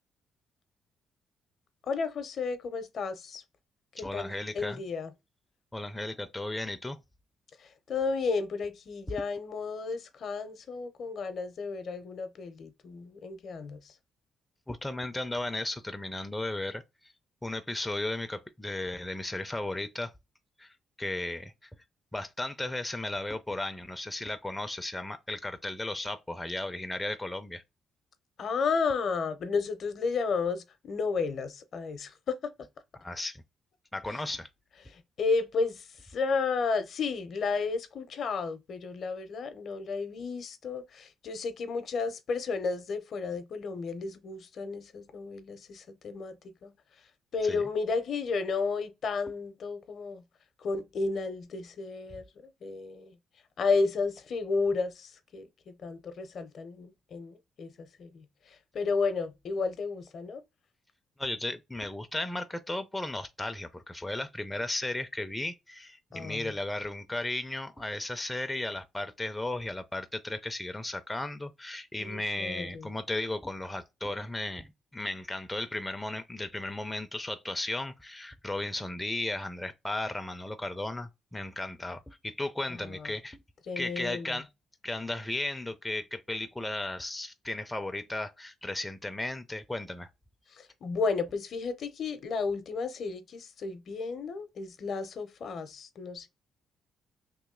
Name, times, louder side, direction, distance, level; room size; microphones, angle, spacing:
voice 1, 1.9-3.4 4.1-5.1 7.6-13.9 28.4-32.5 34.1-34.2 34.9-46.7 47.3-50.2 50.6-53.2 53.6-60.4 66.1-66.5 72.0-72.9 82.7-83.1 83.7-84.4 90.5-96.3, left 4 dB, 60° left, 0.6 m, -33 dB
voice 2, 4.0-4.8 5.7-7.0 14.7-17.1 17.4-20.1 20.6-21.7 22.1-27.6 33.0-33.4 33.9-34.5 47.4-47.6 61.2-83.4 83.8-84.5 84.8-90.1, left 2 dB, 10° left, 0.4 m, -35 dB
3.1 x 2.6 x 3.6 m
cardioid pair, 90°, 0 cm